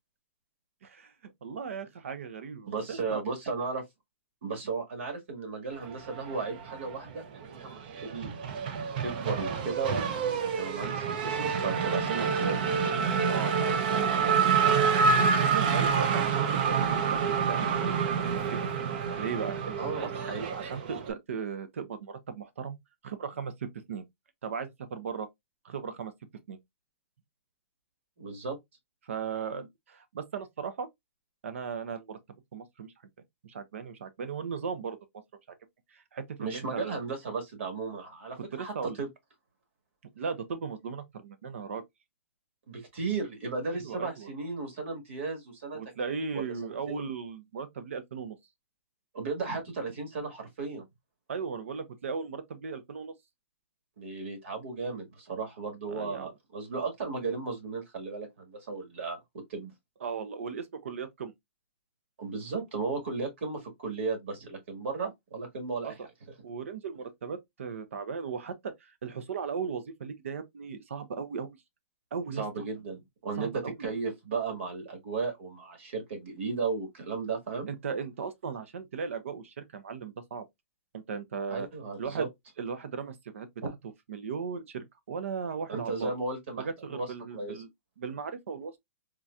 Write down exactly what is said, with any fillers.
والله يا اخي حاجه غريبه، بس بس هي بص انا اعرف، بس هو انا عارف ان مجال الهندسه ده هو عيب حاجه واحده، ان انت لما تبتدي تكبر وكده وتبقى مهندس تفتكر فبتبقى سنك كبير. اه فعلا بس مش عارف مثلا شغل البرمجه ده بيبقى احسن بكتير. ليه بقى؟ انت اه دلوقتي دي عشان حقيقه. عشان تبدا ت- تقبض مرتب محترم، خبره خمس ست سنين. طب عايز تسافر بره، خبره خمس ست سنين. بالظبط. ف بس انا الصراحه، انا انا المرتبات في مصر مش عجباني مش عجباني مش عجباني، والنظام برضه في مصر مش عاجبني. حته ان مش انت مجال هندسه بس، ده عموما على كنت فكره لسه حتى اقول طب. لك، لا ده طب مظلومين اكتر مننا يا راجل. بكتير، يبقى دارس ايوه سبع ايوه. سنين وسنه امتياز وسنه تكليف وتلاقيه ولا اول سنتين، مرتب ليه ألفين ونص. وبيبدا حياته ثلاثين سنه حرفيا. ايوه انا بقول لك، وتلاقي اول مرتب ليه ألفين ونص. بي- بيتعبوا جامد بصراحه برضه. اه يا هو عم. مظلوم اكتر مجالين مظلومين، خلي بالك، هندسه وال- والطب. اه والله، والاسم كليات قمه. بالظبط، ما هو كليات قمه في الكليات بس، لكن بره ولا قمه ولا اي حصل. حاجه. ورينج المرتبات آه، تعبان، وحتى الحصول على اول وظيفه ليك ده يا ابني صعب قوي قوي قوي يا صعب اسطى. جدا، وان صعب انت قوي. تتكيف بقى مع الاجواء ومع الشركه الجديده والكلام ده، فاهم. انت انت اصلا عشان تلاقي الاجواء والشركه يا معلم ده صعب. انت انت ايوه الواحد بالظبط. الواحد رمى السيفيهات بتاعته في مليون شركه، ولا واحده انت زي عبره. ما قلت ما جاتش محتاج غير واسطه بال... كويسه. بال... بالمعرفه والواسطه.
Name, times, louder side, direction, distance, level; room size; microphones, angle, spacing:
voice 1, 0.8-3.2 13.3-17.2 17.5-18.7 19.2-19.7 20.0-22.8 23.0-24.0 24.4-25.3 25.6-26.1 26.5-26.6 29.0-30.9 31.4-32.2 32.5-32.9 33.4-35.0 35.9-36.9 38.5-39.0 40.2-41.8 43.7-44.3 45.7-48.4 51.3-53.1 55.9-56.3 60.0-61.3 65.8-65.9 66.4-71.6 72.1-72.6 73.4-73.8 77.7-80.5 80.9-81.7 82.0-82.3 82.6-83.8 84.1-86.1 86.6-87.7 88.0-88.8, right 6 dB, 80° right, 0.8 m, -37 dB
voice 2, 2.7-3.8 4.4-8.3 9.0-12.8 19.8-20.5 28.2-28.6 36.4-39.1 42.7-45.8 46.1-47.0 49.1-50.8 54.0-59.2 59.5-59.7 62.2-65.9 72.4-73.5 73.8-77.7 81.5-82.3 83.6-83.7 85.7-87.1 87.3-87.6, right 4 dB, 65° right, 1.7 m, -35 dB
Race car auto racing / Accelerating revving vroom, 6.1-7.1 7.4-21.1, right 6 dB, 40° right, 0.5 m, -27 dB
3.8 x 2.8 x 2.3 m
hypercardioid pair, 165°, 7 cm